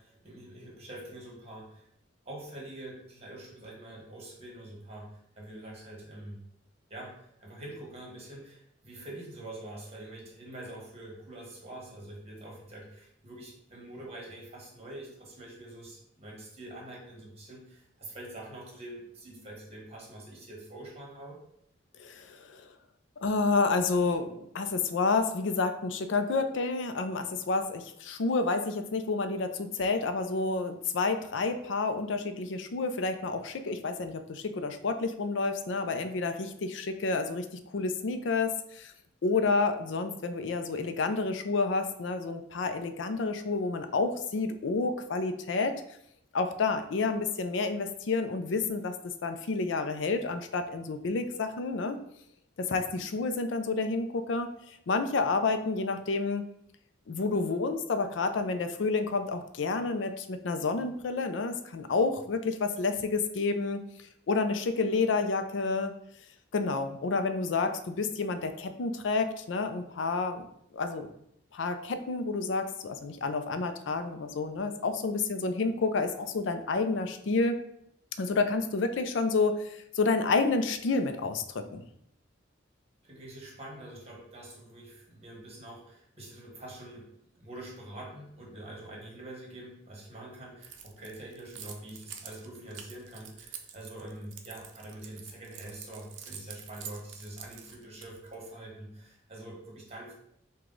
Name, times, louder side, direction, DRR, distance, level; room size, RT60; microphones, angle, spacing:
voice 1, 0.0-1.9 2.2-5.1 5.4-6.4 6.9-21.4 83.0-87.1 87.3-100.1, right 1 dB, 35° right, -2 dB, 1.3 m, -45 dB
voice 2, 22.0-22.7 23.2-37.5 37.7-38.9 39.2-45.7 46.3-52.0 52.6-56.4 57.1-63.8 64.3-65.9 66.5-70.5 70.7-71.1 71.5-77.6 78.2-81.8, left 3 dB, 80° left, 8 dB, 0.4 m, -29 dB
Keys jangling, 90.6-98.4, right 8 dB, 80° right, 0.5 m, -46 dB
4.8 x 2.3 x 3.8 m, 0.73 s
head